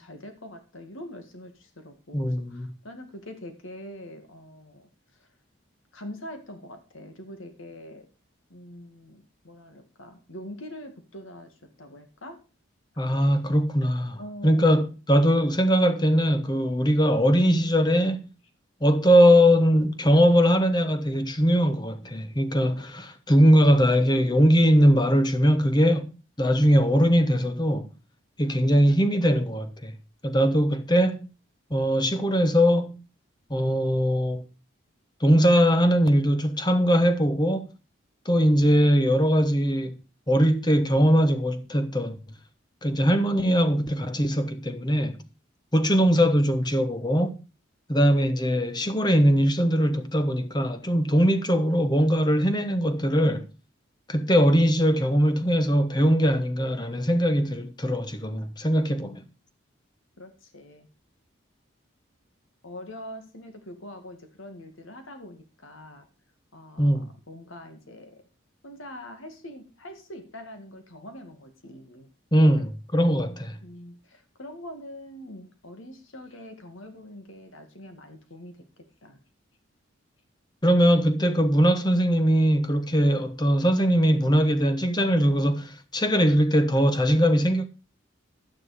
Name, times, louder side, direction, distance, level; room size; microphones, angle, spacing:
voice 1, 0.0-5.3 5.9-8.1 8.5-12.4 12.9-13.2 14.2-14.6 59.0-59.2 60.2-60.9 62.6-66.1 66.5-68.3 68.6-72.1 73.6-79.2, left 1 dB, 80° left, 2.0 m, -44 dB
voice 2, 2.1-2.7 13.0-18.3 18.8-27.9 28.4-30.0 30.2-31.3 31.7-33.0 33.5-34.5 35.2-37.7 38.2-40.0 40.3-42.2 42.8-45.2 45.7-47.3 47.9-53.5 54.1-59.1 66.8-67.1 72.3-73.6 80.6-87.7, equal, 20° left, 1.1 m, -21 dB
12.0 x 9.5 x 5.0 m
head